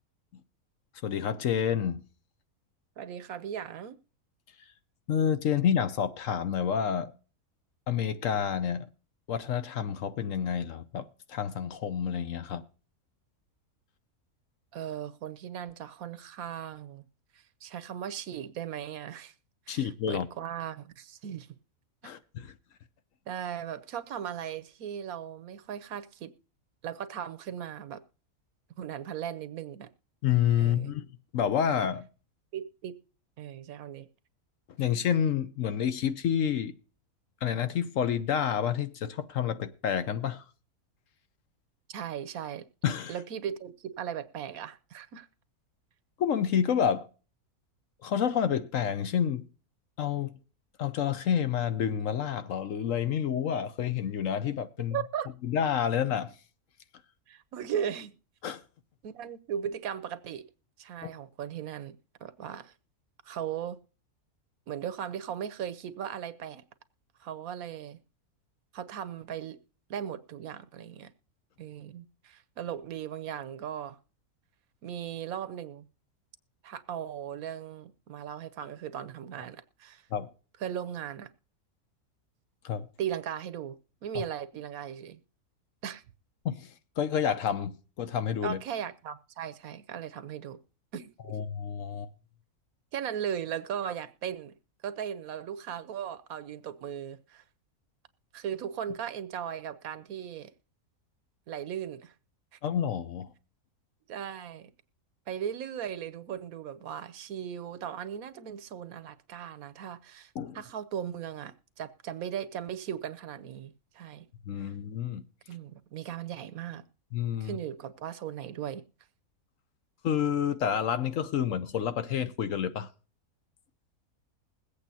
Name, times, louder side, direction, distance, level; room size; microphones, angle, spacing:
voice 1, 1.0-2.0 5.1-7.1 7.9-8.9 9.3-12.6 19.7-20.3 22.0-22.5 30.2-31.0 31.3-32.1 34.8-36.7 37.4-40.4 42.8-43.1 46.2-47.1 48.0-49.5 50.0-50.3 50.8-55.0 55.4-56.3 58.4-58.6 61.0-61.1 80.1-80.3 82.6-82.9 86.4-88.6 91.3-92.1 102.6-103.3 110.3-110.6 114.5-115.2 117.1-117.6 120.0-122.9, left 8 dB, 65° left, 1.0 m, -29 dB
voice 2, 3.0-4.0 14.7-17.1 17.6-19.3 19.7-21.5 22.0-22.1 23.3-26.3 26.8-28.0 28.8-29.9 30.6-31.0 32.5-32.9 33.4-34.1 41.9-42.7 43.1-45.3 54.9-55.3 57.3-58.1 59.0-60.5 60.8-61.9 62.2-62.7 63.2-63.8 64.7-66.6 67.2-68.0 68.7-69.6 69.9-71.1 71.6-74.0 74.8-75.9 76.6-80.0 80.6-81.3 83.0-85.2 85.8-86.0 88.4-90.6 90.9-91.1 92.9-94.5 94.8-97.4 98.3-100.5 101.5-102.1 102.5-102.6 104.1-104.7 105.3-114.3 114.6-114.7 115.5-116.8 117.4-118.8, right 9 dB, 75° right, 1.2 m, -37 dB
21.5 x 8.3 x 2.7 m
omnidirectional pair, 1.6 m